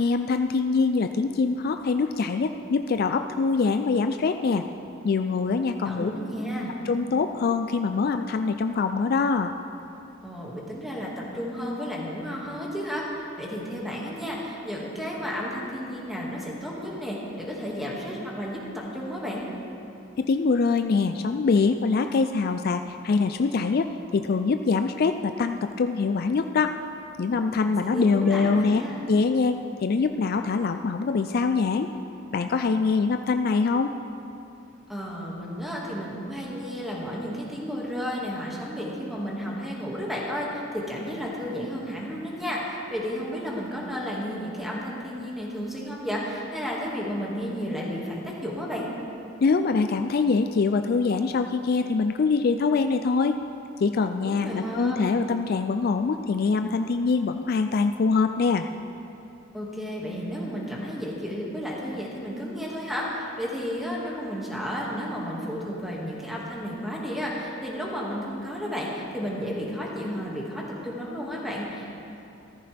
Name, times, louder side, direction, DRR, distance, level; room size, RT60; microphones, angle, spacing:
voice 1, 0.0-4.6 5.0-6.1 6.9-9.5 20.2-26.7 27.2-28.8 29.1-31.9 32.3-33.9 49.4-53.4 53.8-58.7, left 4 dB, 50° left, 7 dB, 0.4 m, -24 dB
voice 2, 5.8-6.7 10.2-19.4 27.7-29.0 34.9-48.9 54.2-55.1 59.5-71.9, equal, ahead, -4 dB, 2.0 m, -32 dB
14.5 x 14.0 x 3.4 m, 2.7 s
head